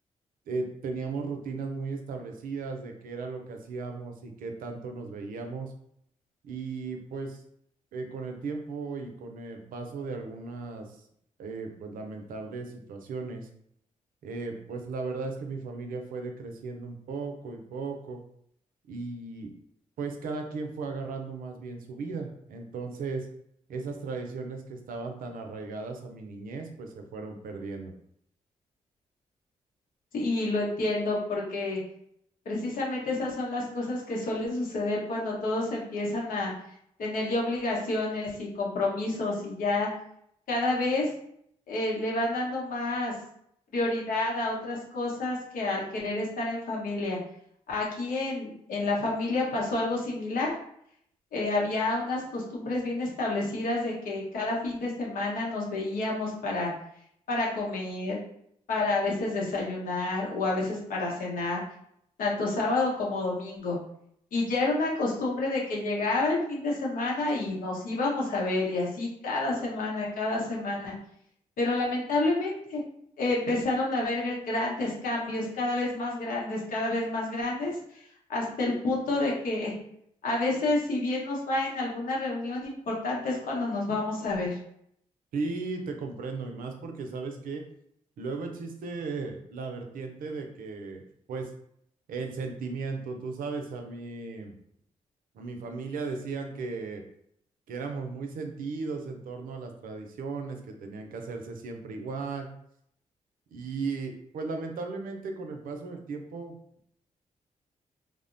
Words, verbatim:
Eh, teníamos rutinas muy establecidas de qué era lo que hacíamos y qué tanto nos veíamos. Y pues eh, con el tiempo y con el paso de algunas eh, pues, lamentables situaciones, eh, pues la verdad es que mi familia fue decreciendo un poco y poco y pues cada quien fue agarrando más bien su vida. Entonces, esas tradiciones que estaban tan arraigadas a mi niñez, pues se fueron perdiendo. Sí, lo entiendo porque precisamente esas son las cosas que suelen suceder cuando todos empiezan a tener ya obligaciones y compromisos y ya cada vez eh, le van dando más prioridad a otras cosas que al querer estar en familia. Aquí en, en la familia pasó algo similar. Eh, había unas costumbres bien establecidas de que cada fin de semana nos veíamos para, para comer, para a veces desayunar o a veces para cenar, tanto sábado como domingo. Y ya era una costumbre de que llegaba el fin de semana y nos íbamos a ver y así cada semana, cada semana. Pero lamentablemente eh, empezaron a haber grandes cambios, cada vez más grandes, cada vez más grandes, hasta el punto de que a veces, si bien nos va en alguna reunión importante, es cuando nos vamos a ver. Sí, te comprendo, y más porque sabes que luego existe la vertiente de que, pues, el sentimiento, tú sabes, a mi, a mi familia decían que, que éramos muy sentidos en torno a las tradiciones, que tenían que hacerse siempre igual, y pues lamentablemente con el paso del tiempo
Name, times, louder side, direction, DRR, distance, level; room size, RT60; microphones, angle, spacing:
voice 1, 0.5-5.7 6.4-7.4 7.9-11.0 11.4-13.5 14.2-18.2 18.9-19.5 20.0-23.3 23.7-27.9 85.3-87.6 88.2-91.5 92.1-94.5 95.3-97.0 97.7-102.5 103.5-106.6, right 4 dB, 80° right, 4 dB, 0.5 m, -36 dB
voice 2, 30.1-31.8 32.4-36.5 37.0-39.9 40.5-41.1 41.7-43.1 43.7-47.2 47.7-50.5 51.3-56.7 57.3-58.2 58.7-61.6 62.2-63.8 64.3-70.9 71.6-72.8 73.2-78.0 78.3-79.7 80.2-84.6, left 2 dB, 80° left, -3 dB, 1.0 m, -29 dB
3.3 x 2.1 x 2.5 m, 0.71 s
supercardioid pair, 50°, 14 cm